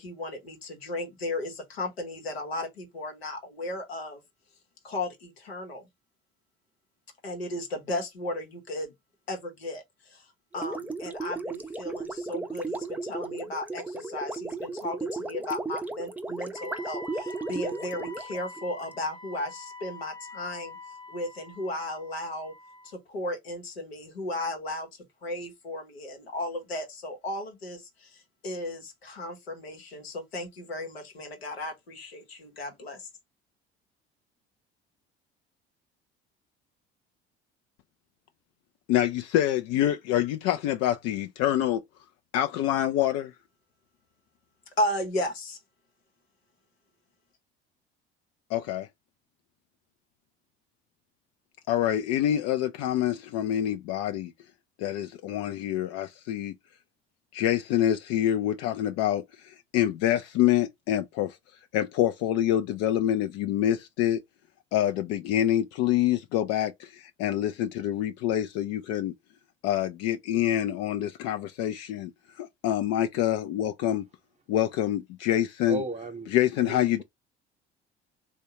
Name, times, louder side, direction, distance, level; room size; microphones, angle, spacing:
voice 1, 0.0-4.2 4.8-5.9 7.2-8.9 9.3-10.3 10.5-20.8 21.1-22.5 22.8-33.1 44.8-45.6, left 1 dB, 85° left, 1.0 m, -35 dB
Gurgling, 10.5-18.9, right 3 dB, 5° right, 0.4 m, -35 dB
Wind instrument woodwind instrument, 16.5-23.0, left 2 dB, 15° left, 0.8 m, -45 dB
voice 2, 38.9-41.8 42.3-43.3 48.5-48.9 51.7-54.3 54.8-56.5 57.3-59.2 59.7-61.3 61.7-64.2 64.7-66.9 67.2-69.1 69.6-72.1 72.4-74.0 74.5-75.8 76.3-77.0, left 12 dB, 55° left, 0.4 m, -26 dB
voice 3, 75.6-77.0, right 3 dB, 20° right, 0.9 m, -36 dB
3.4 x 2.2 x 2.8 m
hypercardioid pair, 60°, 30 cm